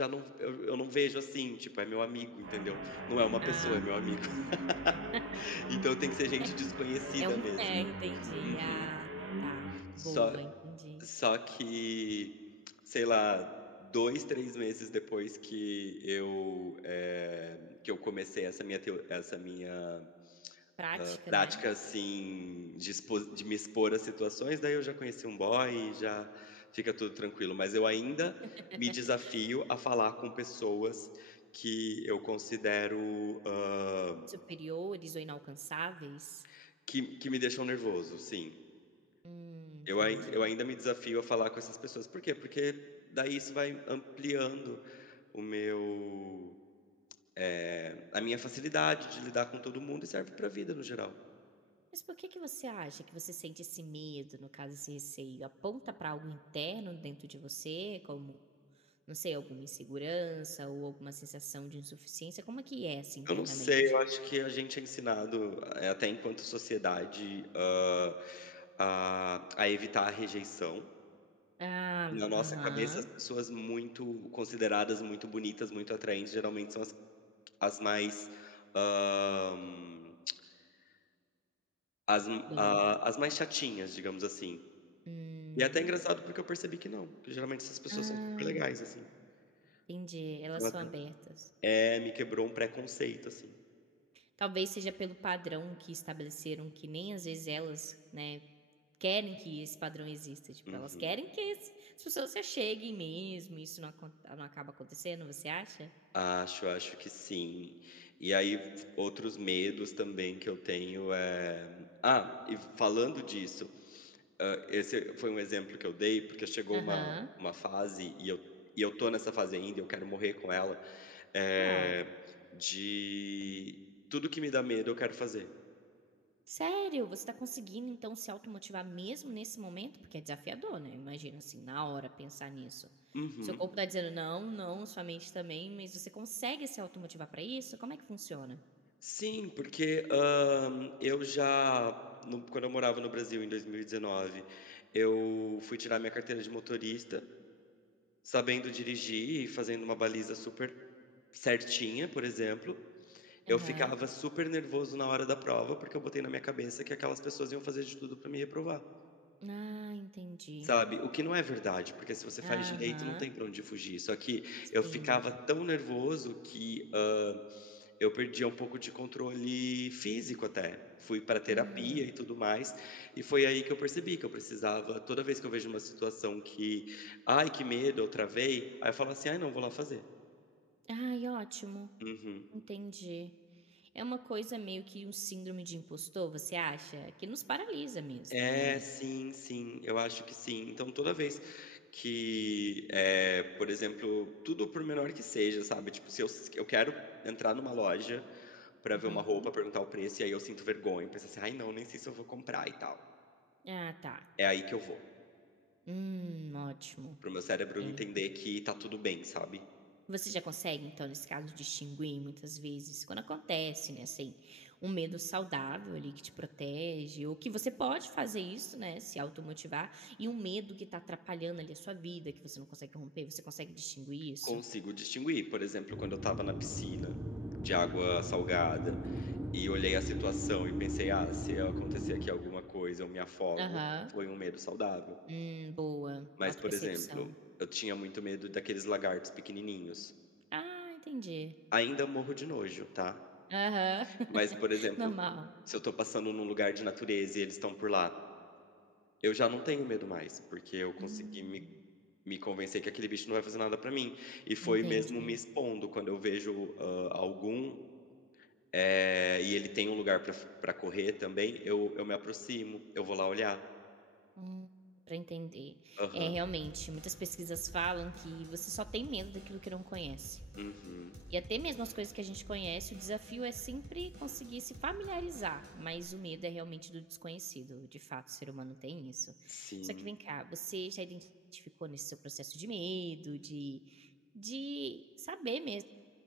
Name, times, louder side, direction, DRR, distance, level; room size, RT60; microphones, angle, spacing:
voice 1, 0.0-5.0 5.4-7.8 8.4-8.9 10.0-10.4 11.0-12.3 12.9-13.5 13.8-20.1 20.4-20.6 20.9-28.3 28.8-34.3 36.5-38.5 39.9-42.8 43.1-46.5 47.4-51.1 63.3-70.9 72.1-76.9 77.6-80.3 82.1-84.6 85.5-89.1 90.5-90.9 91.6-93.5 100.7-101.0 106.1-108.7 109.0-114.1 114.4-118.4 118.8-122.1 122.5-123.8 124.1-125.5 133.1-133.6 139.0-142.0 142.2-147.3 148.3-150.7 151.3-152.8 153.2-158.8 160.6-180.0 182.0-182.4 188.3-197.0 197.2-203.0 204.4-205.0 207.2-209.6 224.4-227.2 227.6-233.8 234.1-235.2 236.4-237.3 237.6-240.1 241.7-243.2 244.3-245.1 245.7-248.1 249.2-251.6 252.3-257.8 258.7-263.6 266.0-266.3 270.6-271.1 279.6-280.1, left 3 dB, 45° left, 12 dB, 0.7 m, -35 dB
sound 1, 2.4-9.8, right 1 dB, 90° right, 1.7 m, -40 dB
voice 2, 3.4-4.0 4.9-5.0 7.2-9.1 9.4-11.1 20.8-21.6 29.2-29.3 34.3-36.4 39.2-40.4 51.9-58.4 59.1-63.7 71.6-73.1 82.5-82.8 85.1-85.9 87.9-88.6 89.9-91.5 94.4-98.4 99.0-105.9 116.7-117.3 121.6-122.0 126.5-132.9 133.4-138.6 153.5-154.0 159.4-160.7 162.4-163.3 164.8-165.2 171.5-172.1 180.9-181.9 182.5-183.3 183.7-188.8 199.1-199.5 203.6-204.2 205.9-207.2 207.8-208.0 210.1-224.6 233.6-234.1 235.3-237.3 240.5-241.5 243.5-245.5 251.0-251.8 254.6-255.4 264.4-264.7 265.1-270.4 271.3-285.8, right 4 dB, 30° right, 14 dB, 0.5 m, -41 dB
sound 2, 225.9-232.3, equal, 10° right, 0.8 m, -38 dB
Drum kit / Drum, 266.3-275.9, equal, 55° right, 5.2 m, -52 dB
28.0 x 24.5 x 5.8 m, 2.3 s
head